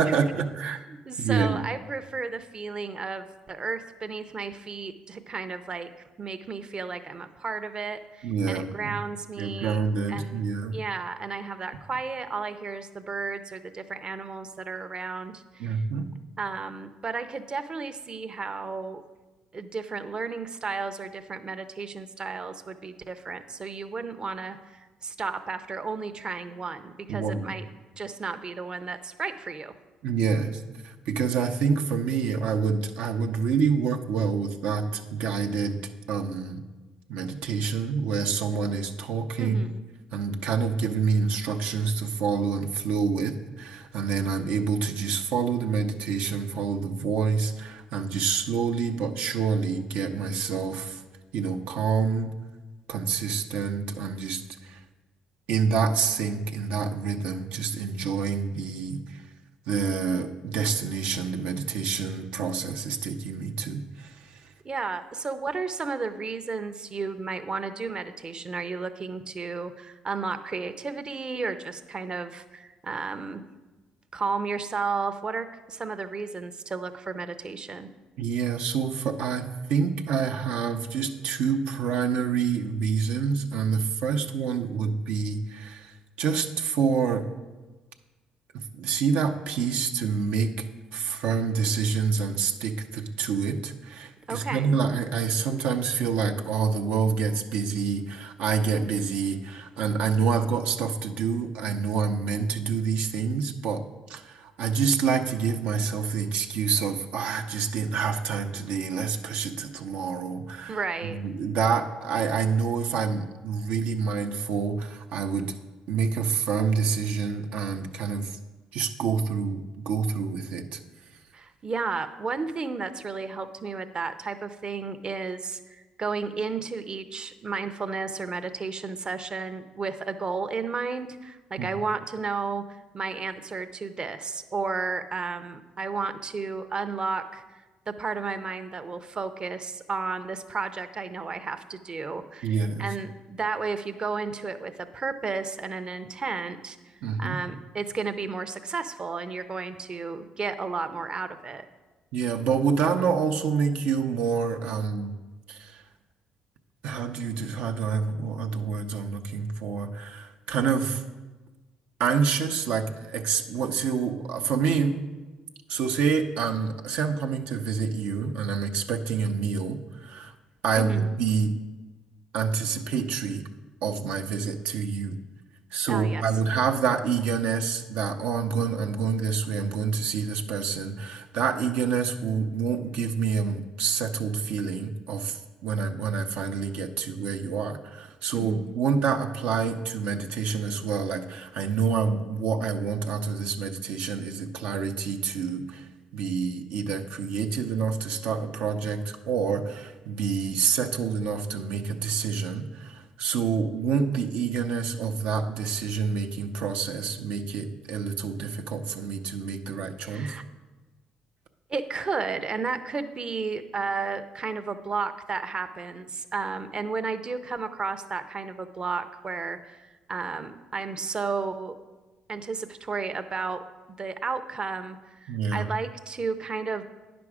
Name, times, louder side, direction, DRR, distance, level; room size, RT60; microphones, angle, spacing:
voice 1, 0.0-0.8 1.2-1.6 8.2-9.0 9.4-10.8 15.6-16.1 27.1-27.5 30.0-35.8 36.1-36.6 37.1-39.7 40.1-51.0 51.3-52.3 52.9-54.8 55.5-59.2 59.7-64.4 78.2-87.3 88.5-90.5 90.9-103.8 104.1-115.5 115.9-118.4 118.7-120.8 131.6-131.7 142.4-142.8 147.0-147.4 152.1-155.2 155.5-155.8 156.8-161.0 162.0-165.0 165.7-170.3 170.6-171.5 172.3-173.4 173.8-175.2 175.7-210.3 225.3-225.7, right 6 dB, 80° right, 4 dB, 0.5 m, -27 dB
voice 2, 0.9-5.9 6.2-9.8 10.1-15.8 16.4-19.0 19.5-27.6 28.0-29.7 39.4-39.8 64.6-73.4 74.1-77.9 94.3-94.8 110.7-111.2 121.3-146.8 147.2-151.6 170.8-171.2 175.9-176.2 188.3-188.7 210.0-210.4 211.7-219.8 220.1-221.7 222.3-223.6 224.0-226.8, right 4 dB, 35° right, 9 dB, 0.5 m, -33 dB
9.6 x 6.1 x 4.8 m, 1.2 s
supercardioid pair, 70°, 2 cm